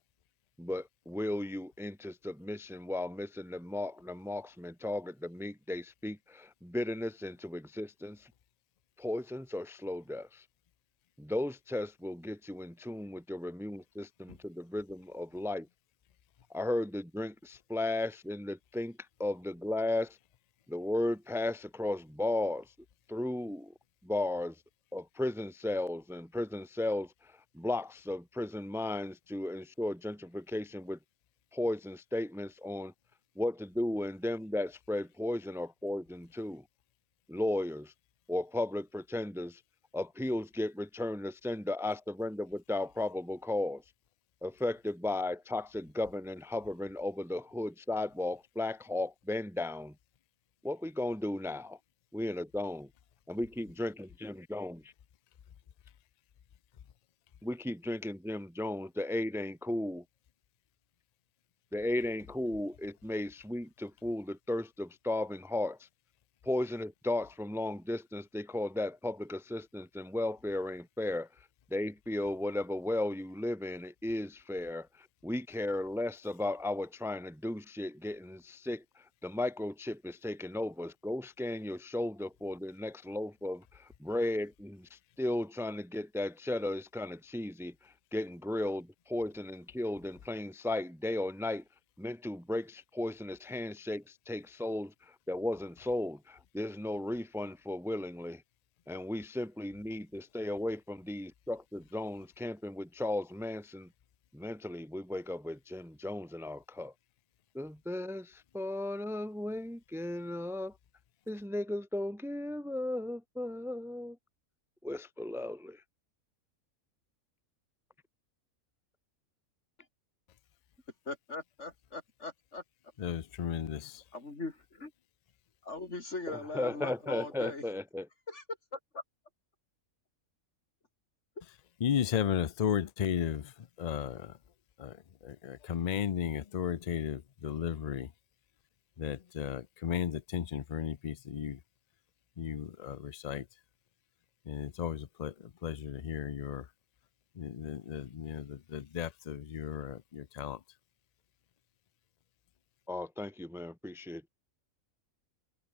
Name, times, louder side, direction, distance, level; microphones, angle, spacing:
voice 1, 0.6-8.3 9.0-10.4 11.2-15.7 16.5-20.2 20.7-22.7 23.1-23.7 24.0-24.6 24.9-31.0 31.5-32.9 33.4-36.6 37.3-37.9 38.3-39.6 39.9-43.8 44.4-49.9 50.6-51.8 52.1-52.9 53.3-54.9 57.4-60.0 61.7-65.9 66.4-91.6 92.0-98.4 98.9-103.9 104.3-106.9 107.5-110.8 111.3-114.2 114.8-115.8 126.3-128.1 152.9-154.3, left 1 dB, ahead, 1.0 m, -35 dB
voice 2, 121.1-122.6 123.8-124.9 125.6-127.6 128.3-128.4 128.7-129.0 131.4-131.5, left 3 dB, 55° left, 3.8 m, -40 dB
voice 3, 123.0-123.9 131.8-133.4 133.8-134.2 134.8-134.9 135.2-138.1 139.0-141.6 142.4-143.4 144.5-145.3 145.6-146.6 147.4-150.6, left 8 dB, 75° left, 0.3 m, -34 dB
omnidirectional pair, 1.5 m